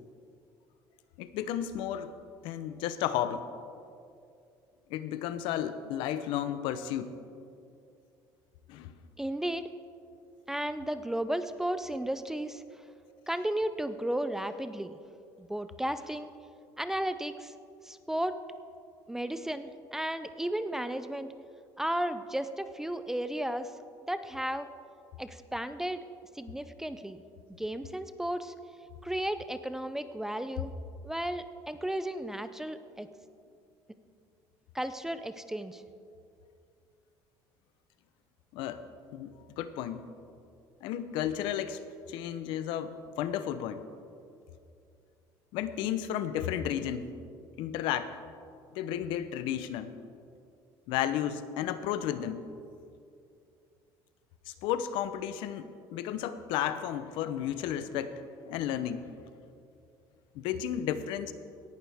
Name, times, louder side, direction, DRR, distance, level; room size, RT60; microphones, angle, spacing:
voice 1, 1.2-2.1 2.4-3.4 4.9-7.1 8.7-8.9 38.5-38.8 39.1-40.0 40.8-41.8 42.1-43.8 45.5-47.1 47.6-48.2 48.7-49.9 50.9-52.4 54.5-58.2 58.5-59.0 60.3-61.3, left 10 dB, 75° left, 12 dB, 0.7 m, -33 dB
voice 2, 9.2-9.7 10.5-12.6 13.3-15.0 15.4-16.3 16.8-17.5 17.8-18.4 19.1-21.3 21.8-23.7 24.1-24.7 25.2-26.1 26.4-27.2 27.6-28.5 29.0-30.7 31.0-33.1 34.7-35.8, right 1 dB, 5° right, 11 dB, 0.3 m, -34 dB
17.5 x 11.0 x 3.5 m, 2.5 s
cardioid pair, 160°, 9 cm